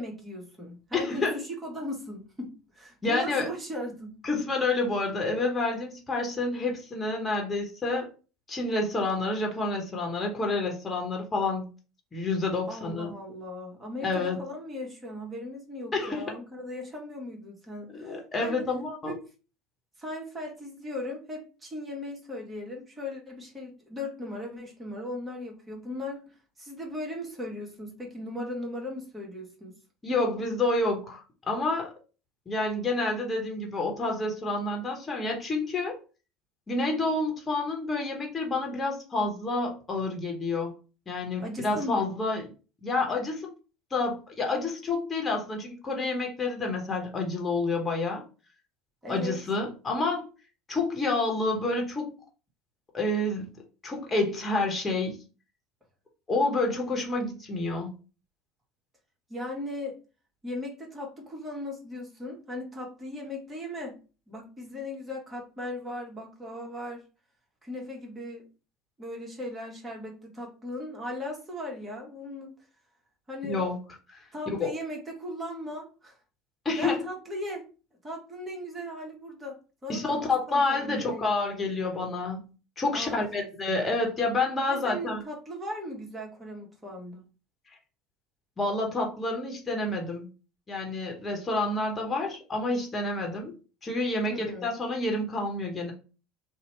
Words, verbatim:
yemek yiyorsun? Her gün Sushiko'da mısın? Yani Nasıl başardın? kısmen öyle bu arada. Eve verdiğim siparişlerin hepsine neredeyse Çin restoranları, Japon restoranları, Kore restoranları falan yüzde Allah doksanı. Allah. Amerika'da Evet. falan mı yaşıyorsun? Haberimiz mi yok ya? Ankara'da yaşamıyor muydun sen? Evet Ben ama hep Seinfeld izliyorum. Hep Çin yemeği söyleyelim. Şöyle bir şey dört numara, beş numara onlar yapıyor. Bunlar siz de böyle mi söylüyorsunuz? Peki numara numara mı söylüyorsunuz? yok, bizde o yok. Ama yani genelde dediğim gibi o tarz restoranlardan söylüyorum. Ya çünkü Güneydoğu mutfağının böyle yemekleri bana biraz fazla ağır geliyor. Yani Acısı biraz mı? fazla, ya acısı da, ya acısı çok değil aslında. Çünkü Kore yemekleri de mesela acılı oluyor bayağı. Evet. Acısı ama çok yağlı, böyle çok e, çok et her şey. O böyle çok hoşuma gitmiyor. Yani yemekte tatlı kullanılması diyorsun. Hani tatlıyı yemekte yeme. Bak bizde ne güzel katmer var, baklava var, künefe gibi böyle şeyler, şerbetli tatlının alası var ya. Bunun, hani Yok. tatlıyı Yok. yemekte kullanma. Gel tatlı ye. Tatlının en güzel hali burada. İşte o Zaten tatlı pastanın hali de çok tadındayım. ağır geliyor bana. Çok Ağır. şerbetli. Evet ya, ben daha Mesela zaten tatlı var mı güzel Kore mutfağında? valla tatlılarını hiç denemedim. Yani restoranlarda var ama hiç denemedim. Çünkü yemek yedikten Hmm. sonra yerim kalmıyor gene.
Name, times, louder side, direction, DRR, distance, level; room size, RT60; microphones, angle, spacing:
voice 1, 0.0-4.2 12.6-18.6 19.0-19.2 20.0-29.8 41.4-42.1 49.0-49.4 59.3-60.0 60.4-64.0 64.3-67.0 67.6-68.4 69.0-72.5 73.3-73.6 74.3-76.2 76.7-77.7 78.0-79.6 79.8-81.4 82.9-83.5 84.7-87.2 94.3-94.7, left 1 dB, 20° right, -1 dB, 1.2 m, -38 dB
voice 2, 0.9-1.4 3.0-3.5 4.2-8.1 8.5-11.6 12.1-13.1 14.0-14.4 15.9-16.3 17.9-19.2 30.0-31.9 32.5-36.0 36.7-40.7 41.1-42.5 42.8-43.5 43.9-48.2 49.1-50.3 50.7-52.2 52.9-53.6 53.8-55.2 56.3-58.0 73.4-73.8 74.1-74.2 74.5-74.7 76.6-77.0 79.9-82.5 82.8-85.2 88.6-90.3 90.7-93.5 93.8-95.9, left 2 dB, 25° left, 1 dB, 0.9 m, -29 dB
2.8 x 2.0 x 3.1 m, 0.34 s
hypercardioid pair, 70°, 0 cm